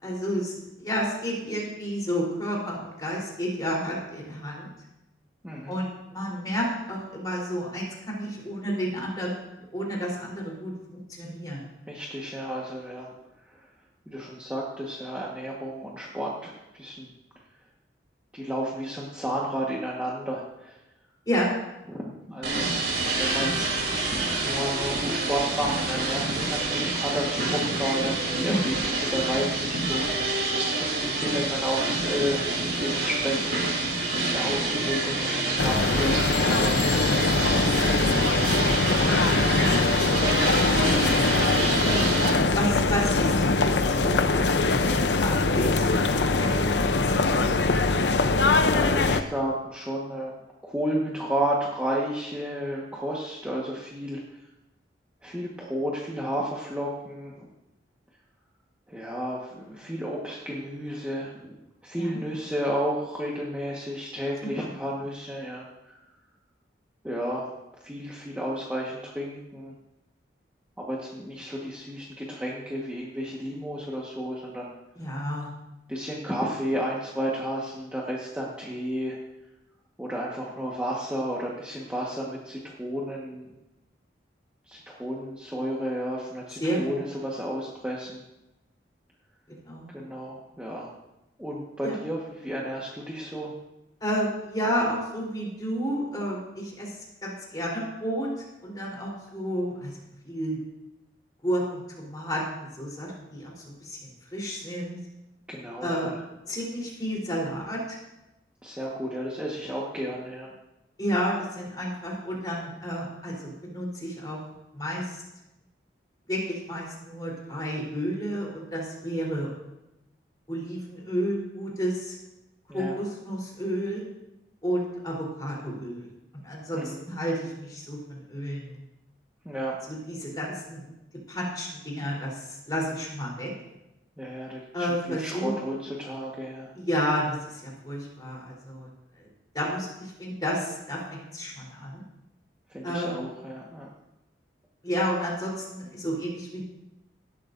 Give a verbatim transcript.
Also, es ja, es geht irgendwie so Körper und Geist geht ja Hand in Hand. Mhm. Und man merkt auch immer so, eins kann nicht ohne den anderen ohne das andere gut funktionieren. Richtig, ja, also ja, wie du schon sagtest, ja, Ernährung und Sport, die sind die laufen wie so 'n Zahnrad ineinander. Ja. Also, wenn man nur so viel Sport macht, dann merkt man natürlich Katerzucht sehr viel Zuckerreichtum. Die dann dann auch, äh, dementsprechend in der Auswirkung Was was sagen schon, äh, kohlenhydratreiche Kost, also viel viel Brot, viel Haferflocken, ja, viel Obst, Gemüse, viel Ja. Nüsse auch regelmäßig, täglich 'n paar Nüsse, ja. Ja, viel viel ausreichend trinken, aber jetzt nicht so die süßen Getränke wie irgendwelche Limos oder so, sondern Ja. bisschen Kaffee, ein, zwei Tassen, der Rest dann Tee oder einfach nur Wasser oder 'n bisschen Wasser mit Zitronen Zitronensäure, ja, von der Sehr Zitrone gut. so was auspressen. Genau. Genau, ja. Und bei Ja. dir, wie ernährst du dich so? Ähm, ja, auch so wie du. Ähm, ich esse ganz gerne Brot und dann auch so also viel Gurken, Tomaten, so Sachen, die auch so 'n bisschen frisch sind. Genau, Ähm, ja. ziemlich viel Salat. Sehr gut, ja, das esse ich auch gerne, ja. Ja, das sind einfach und dann, äh also benutze ich auch meist wirklich meist nur drei Öle und das wäre Olivenöl, gutes Ja. Kokosnussöl und Avocadoöl. Und Mhm. ansonsten halte ich mich so von Ölen Ja. so diese ganzen gepanschten Dinger, das lasse ich schon mal weg. Ja, ja, da gibt's schon Äh, viel Schrott versuche heutzutage, ja. Ja, das ist ja furchtbar. Also, äh, da muss ich finde, das da fängt's schon an. Finde ich Ähm auch, ja, ja. Ja, und ansonsten so ähnlich wie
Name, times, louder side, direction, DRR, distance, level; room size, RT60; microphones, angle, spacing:
voice 1, 0.0-4.7 5.7-9.4 9.7-11.6 21.3-21.5 28.4-28.6 38.9-40.7 41.8-47.6 61.9-62.2 64.4-64.7 75.0-75.5 86.6-87.0 89.5-89.9 91.8-92.0 94.0-100.0 100.2-100.6 101.4-104.0 104.3-105.0 105.8-106.1 106.5-108.0 111.0-114.4 114.7-115.2 116.3-119.5 120.5-122.2 122.7-124.0 124.6-126.1 126.4-128.8 129.9-130.9 131.3-133.5 134.7-135.5 136.7-138.9 139.2-139.3 139.5-142.0 142.8-143.2 144.8-146.7, equal, 20° left, -3 dB, 3.8 m, -31 dB
voice 2, 5.4-5.8 11.9-13.1 13.5-13.6 14.1-17.1 18.3-20.7 21.9-24.1 24.4-30.1 30.5-32.5 32.8-33.6 34.0-38.1 48.1-48.4 48.7-50.3 50.6-54.2 55.2-57.5 58.9-61.5 61.8-65.9 67.0-67.4 67.8-69.7 70.8-74.7 75.9-79.2 80.0-83.5 84.7-88.2 89.9-90.9 91.4-93.5 105.5-106.1 108.6-110.5 122.7-122.9 126.7-127.0 129.4-129.8 134.2-136.7 142.7-143.9, equal, 5° right, -5 dB, 1.4 m, -32 dB
sound 1, 22.4-42.3, right 2 dB, 70° right, 3.3 m, -27 dB
sound 2, 35.6-49.2, left 3 dB, 75° left, 0.7 m, -23 dB
18.0 x 12.0 x 2.7 m, 0.94 s
head